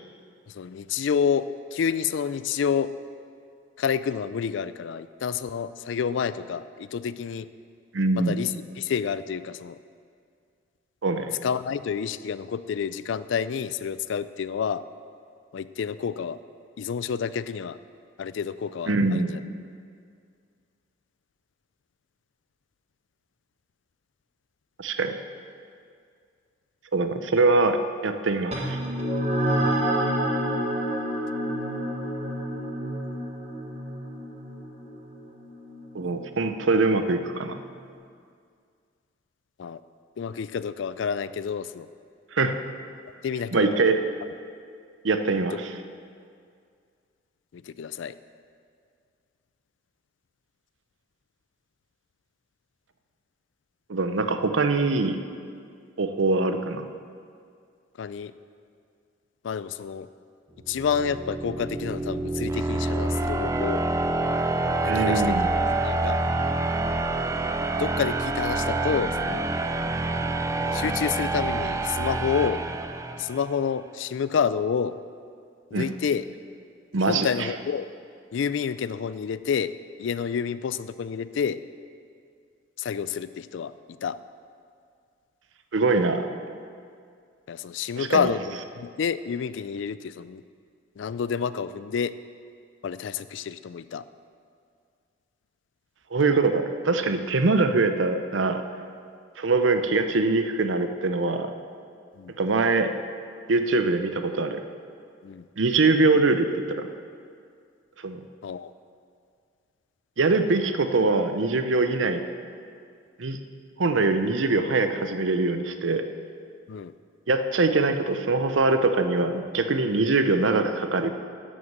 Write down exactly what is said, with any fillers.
その日常、急にその日常から行くのは無理があるから、一旦その作業前とか意図的にまた理性、理性があるというか、そのそうね。使わないという意識が残っている時間帯にそれを使うっていうのは、まあ、一定の効果は、依存症脱却にはある程度効果はあるんじゃない。確かに。そうだな。それはやってみます。それでうまくいくかな。まあ、うまくいくかどうかわからないけど、そのやってみなきゃ。まあ一回やってみます。見てください。なんか他に方法はあるかな。他に、まあでもその一番やっぱ効果的なのは多分物理的に遮断する方法を吐き出していく。どっかで聞いた話だと、集中するためにスマホをスマホの SIM カードを抜いて、うん、反対の方を郵便受けの方に入れて、家の郵便ポストのところに入れて作業するって人はいた。すごいな。その SIM カードを抜いて郵便受けに入れるっていう、その何度手間かを踏んであれ対策してる人もいた。そういうことか。確かに手間が増えたらその分気が散りにくくなるってのは、なんか前 YouTube で見たことある、うん、にじゅうびょうルールって言ったら、そのやるべきことはにじゅうびょう以内に、本来よりにじゅうびょう早く始めれるようにして、うん、やっちゃいけないこと、スマホ触るとかには逆ににじゅうびょう長くかかる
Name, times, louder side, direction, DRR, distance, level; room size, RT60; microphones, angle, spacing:
voice 1, 0.5-2.9 3.8-7.5 8.2-9.8 11.4-14.8 15.5-16.4 16.8-17.8 18.2-19.4 29.5-29.9 39.6-39.8 40.2-41.9 43.2-43.8 47.5-48.2 58.0-58.3 59.4-60.1 60.7-63.8 64.8-65.4 65.8-66.2 67.8-69.5 70.7-72.6 73.2-75.0 75.7-76.3 77.1-77.9 78.3-79.7 80.0-81.6 82.8-83.7 84.0-84.2 87.5-90.4 91.0-92.1 92.8-94.0 102.1-102.4 105.2-105.4 108.4-108.7 116.7-116.9, left 7 dB, 80° left, 15 dB, 0.4 m, -29 dB
voice 2, 7.9-8.3 11.0-11.3 18.9-19.3 24.8-25.1 26.9-28.8 35.9-37.6 42.3-42.6 43.5-44.0 45.0-45.7 53.9-55.2 56.0-56.8 64.9-65.5 75.7-75.9 76.9-77.3 85.7-86.3 88.0-88.3 96.1-98.6 99.4-101.5 102.4-103.0 103.5-104.6 105.6-106.9 108.0-108.2 110.2-112.3 113.2-113.4 113.8-116.0 117.3-121.1, right 3 dB, 85° right, 8 dB, 0.7 m, -23 dB
sound 1, 28.5-37.4, right 1 dB, 35° right, 1.5 m, -29 dB
sound 2, 60.7-73.6, right 2 dB, 15° right, 0.4 m, -27 dB
11.0 x 6.3 x 7.3 m, 2.2 s
head